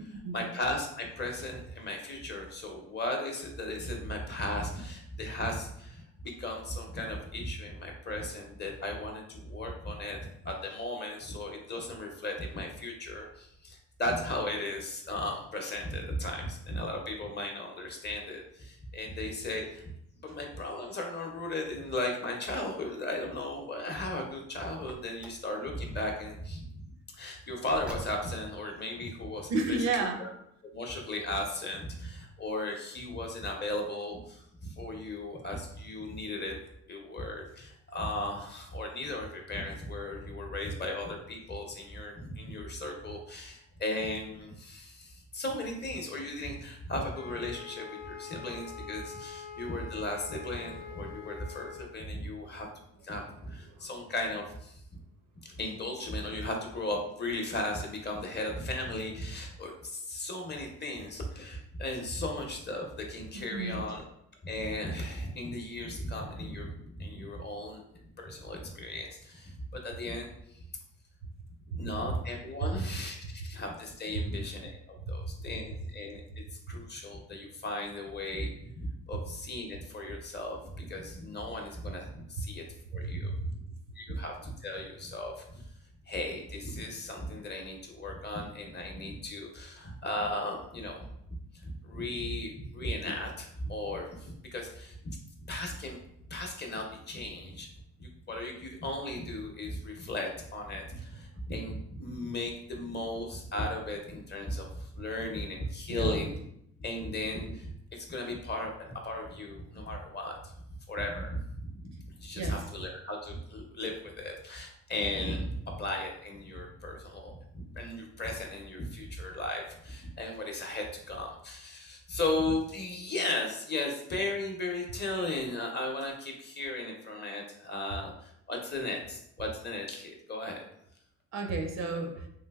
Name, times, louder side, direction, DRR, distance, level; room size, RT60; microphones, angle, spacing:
voice 1, 0.0-19.8 20.2-26.7 27.1-29.8 30.2-30.3 30.7-36.6 36.9-52.7 53.0-54.7 55.6-64.0 64.4-67.8 68.2-70.3 71.7-76.2 76.7-78.7 79.0-82.6 82.9-83.3 84.0-85.6 86.1-91.4 91.6-95.2 95.5-96.0 96.3-97.7 98.0-106.4 106.8-110.5 110.9-130.6, left 1 dB, 35° left, 1 dB, 0.7 m, -36 dB
Car, 24.8-25.5 27.6-28.5, equal, 5° right, 0.4 m, -45 dB
voice 2, 29.5-30.2 53.8-53.9 63.3-63.8 83.0-83.5 105.9-106.2 112.3-112.6 131.3-132.3, right 3 dB, 60° right, 4 dB, 0.6 m, -32 dB
Wind instrument woodwind instrument, 47.1-51.9, left 7 dB, 80° left, 0.6 m, -45 dB
3.2 x 2.8 x 2.3 m, 0.72 s
cardioid pair, 90°, 30 cm